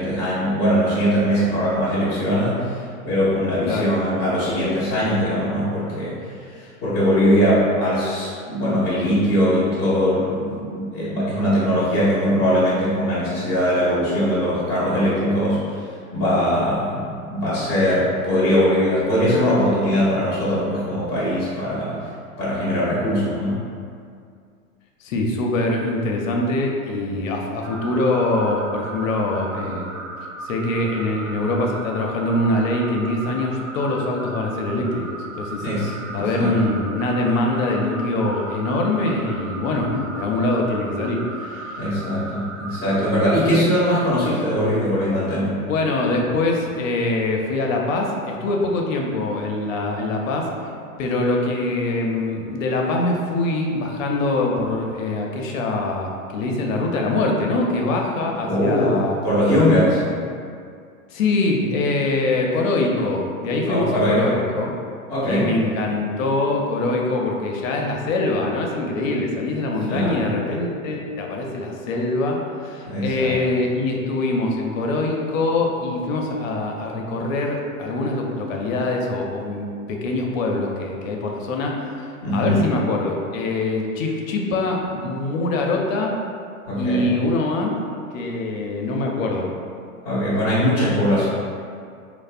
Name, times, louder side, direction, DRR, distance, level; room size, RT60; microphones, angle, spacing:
voice 1, 0.0-2.8 3.0-6.2 6.6-15.6 16.1-21.9 22.4-23.6 35.6-35.9 36.2-36.5 41.8-45.6 58.2-60.0 63.6-64.4 65.1-65.5 69.9-70.3 72.9-73.3 82.2-82.7 86.7-87.2 90.0-91.3, equal, 5° left, -14 dB, 0.3 m, -21 dB
voice 2, 25.0-30.0 30.4-35.7 36.1-41.8 45.7-50.5 51.0-59.2 61.1-64.7 65.3-86.2 86.8-87.7 88.1-89.5, left 2 dB, 65° left, 0 dB, 0.5 m, -23 dB
sound 1, 27.6-43.5, right 2 dB, 50° right, 0.6 m, -36 dB
2.7 x 2.0 x 2.4 m, 2.3 s
hypercardioid pair, 135°, 43 cm